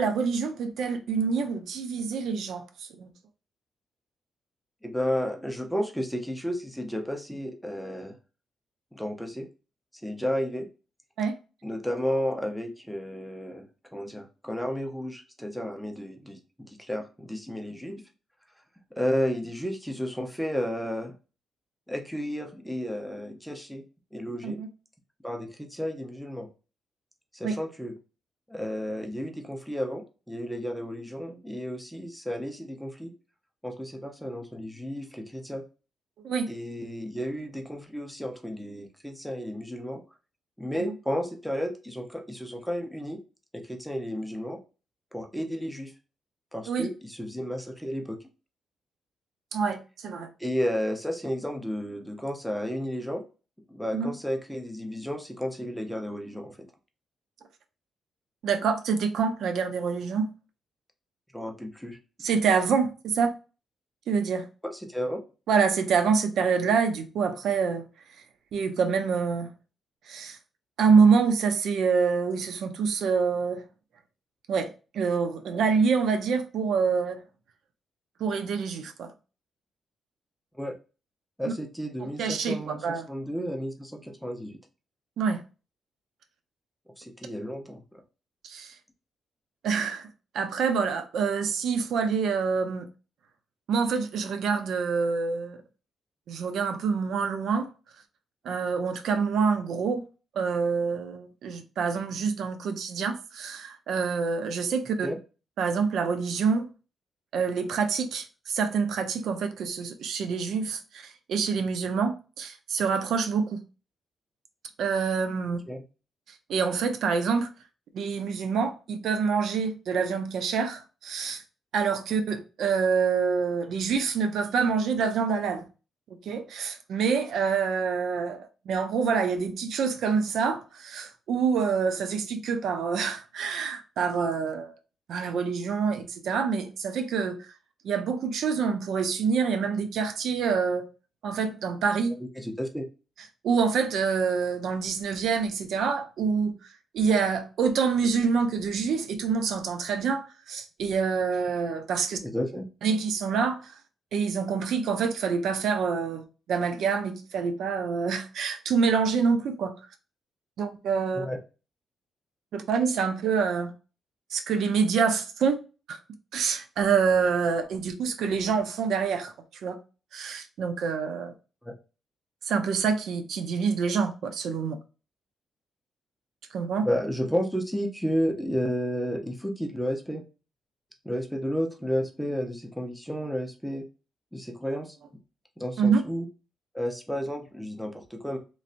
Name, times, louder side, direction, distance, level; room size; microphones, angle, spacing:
voice 1, 0.0-3.1 11.2-11.4 24.4-24.7 27.4-27.6 36.2-36.5 40.8-40.9 46.7-46.9 49.5-49.8 50.0-50.3 53.9-54.1 58.4-60.3 62.2-63.3 64.1-64.4 65.5-67.8 68.5-69.5 70.1-70.4 70.8-73.6 74.5-77.2 78.2-79.1 82.2-83.1 85.2-85.4 88.4-88.7 89.6-90.1 90.3-92.9 93.7-95.6 96.3-97.7 98.4-100.0 100.4-105.1 105.6-106.7 107.3-113.6 114.8-115.6 116.5-117.5 117.9-121.4 121.7-125.6 126.3-134.7 135.1-137.5 137.8-140.9 141.2-142.1 143.4-146.5 146.9-152.2 152.8-153.7 154.1-159.7 160.6-161.3 162.5-163.7 164.3-165.6 165.9-166.0 166.3-169.3 169.6-169.8 170.1-171.3 172.5-174.8 176.5-176.9 185.8-186.0, right 5 dB, 75° right, 0.5 m, -26 dB
voice 2, 4.8-8.2 8.9-9.5 10.0-10.7 11.6-16.4 16.6-18.0 19.0-21.1 21.9-23.8 24.1-24.6 25.2-26.5 27.3-27.9 28.5-33.1 33.6-35.6 36.5-40.0 40.6-43.2 43.5-44.6 45.1-45.9 46.5-48.2 50.4-53.2 53.7-56.7 61.3-62.0 64.7-65.2 80.6-80.7 81.4-84.6 87.0-87.8 105.0-105.2 115.7-115.8 142.2-142.9 152.2-152.7 161.1-161.4 171.6-171.7 176.8-180.2 181.0-183.8 184.3-185.0 185.6-186.3 186.7-188.4, equal, ahead, 0.6 m, -32 dB
3.1 x 2.5 x 2.5 m
cardioid pair, 140°, 0 cm